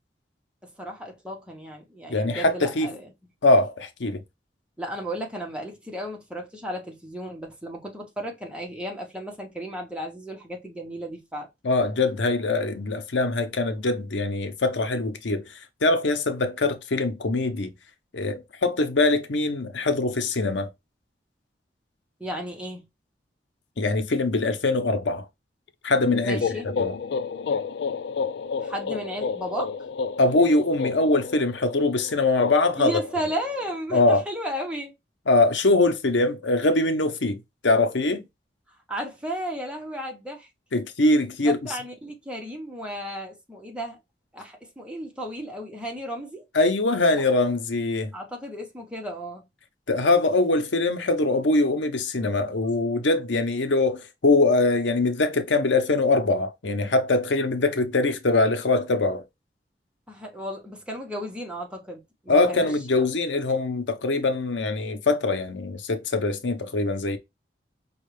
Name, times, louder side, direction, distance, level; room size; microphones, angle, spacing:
voice 1, 0.6-3.1 4.8-11.5 22.2-22.8 26.2-26.6 28.6-29.7 32.8-34.9 38.9-40.5 41.4-44.0 44.3-46.4 47.1-47.2 48.1-49.4 60.1-62.7 62.9-63.1, equal, 5° right, 1.0 m, -34 dB
voice 2, 2.1-2.9 3.4-4.2 11.6-17.7 18.1-20.7 23.8-25.2 25.8-26.4 26.8-26.9 30.2-33.0 33.9-34.2 35.3-38.2 40.7-41.6 46.5-48.1 49.9-59.2 62.3-67.2, left 2 dB, 90° left, 0.7 m, -23 dB
sound 1, 26.0-33.8, left 5 dB, 70° left, 0.4 m, -31 dB
5.4 x 2.4 x 3.2 m
head